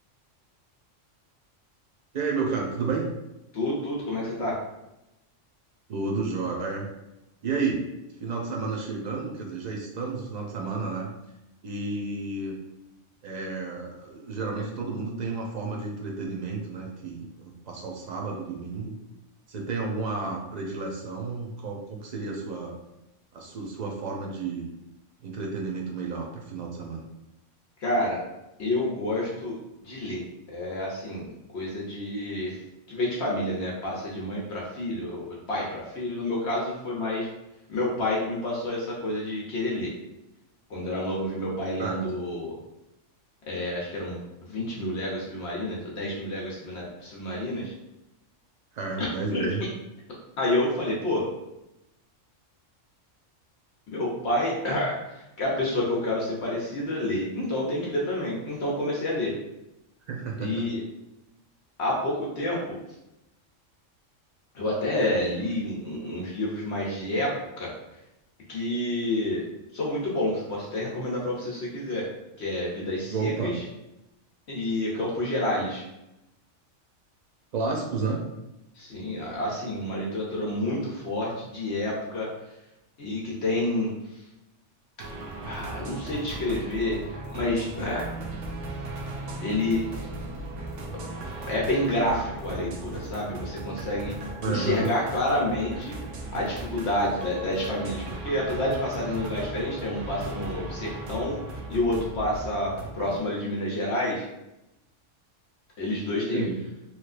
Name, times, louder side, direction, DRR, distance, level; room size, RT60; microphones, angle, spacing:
voice 1, 2.1-3.1 5.9-6.9 7.4-7.9 8.2-11.1 11.6-12.6 13.2-18.9 19.5-22.7 23.3-24.7 25.2-27.1 41.8-42.0 48.7-49.6 60.1-60.6 73.1-73.6 77.5-78.2 94.4-94.9 106.3-106.6, right 4 dB, 60° right, 0 dB, 0.4 m, -31 dB
voice 2, 3.5-4.6 27.8-28.2 28.6-32.6 32.9-37.3 37.7-39.9 40.7-42.5 43.5-47.7 49.0-49.5 50.4-51.2 53.9-59.3 60.4-60.8 61.8-62.8 64.5-67.7 68.5-69.4 69.7-72.0 72.4-73.6 74.5-75.8 78.8-82.3 83.0-83.9 85.4-88.1 89.4-89.9 91.4-94.1 94.4-95.9 96.3-101.4 101.7-104.3 105.8-106.4, left 1 dB, 65° left, -4 dB, 0.9 m, -29 dB
sound 1, 85.0-103.2, right 2 dB, 75° right, 0.9 m, -37 dB
3.0 x 3.0 x 2.4 m, 0.93 s
omnidirectional pair, 1.3 m